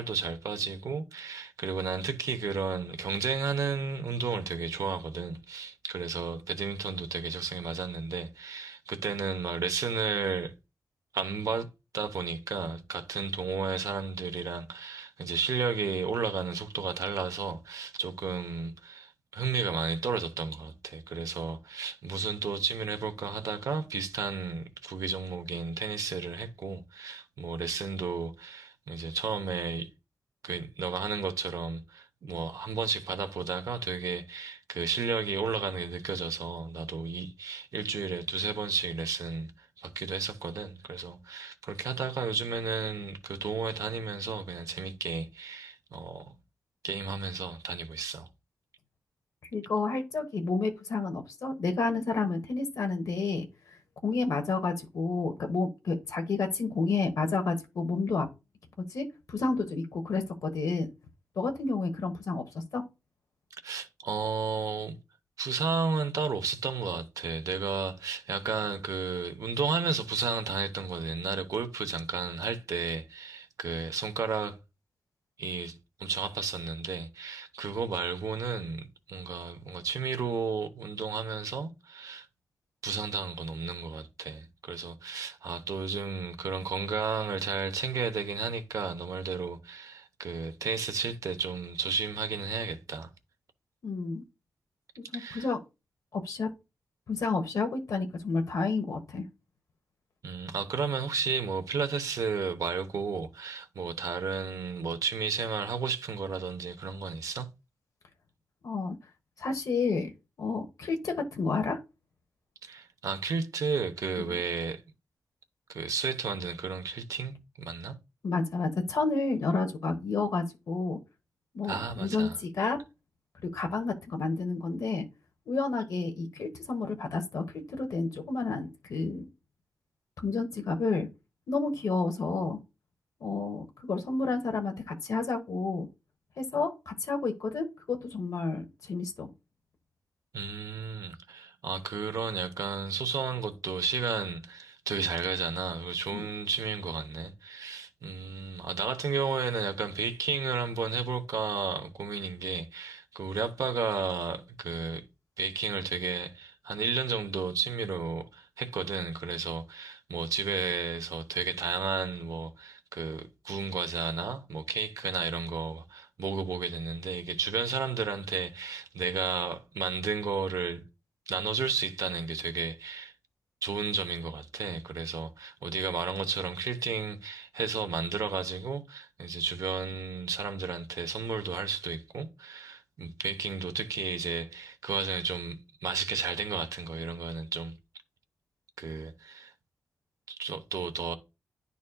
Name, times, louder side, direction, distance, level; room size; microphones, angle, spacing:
voice 1, 0.0-10.5 11.1-11.7 11.9-29.9 30.4-46.3 46.8-48.3 63.5-65.0 65.4-74.6 75.4-82.3 82.8-93.1 95.1-95.5 100.2-107.5 112.6-114.8 115.7-117.9 121.7-122.4 140.3-155.0 155.4-170.8 171.3-173.1 173.6-187.8 188.8-189.5 190.3-191.1, right 5 dB, 75° right, 0.9 m, -33 dB
voice 2, 49.5-53.5 54.0-58.3 58.9-60.9 61.4-62.8 93.8-94.2 95.0-95.6 96.1-96.5 97.1-99.2 108.6-109.0 109.4-110.1 110.4-111.8 118.2-121.0 121.5-122.8 123.4-125.0 125.5-129.3 130.2-131.1 131.5-132.6 133.2-135.9 136.4-139.3 146.1-146.2, left 4 dB, 75° left, 1.2 m, -30 dB
11.0 x 4.1 x 2.3 m
wide cardioid pair, 95°, 6 cm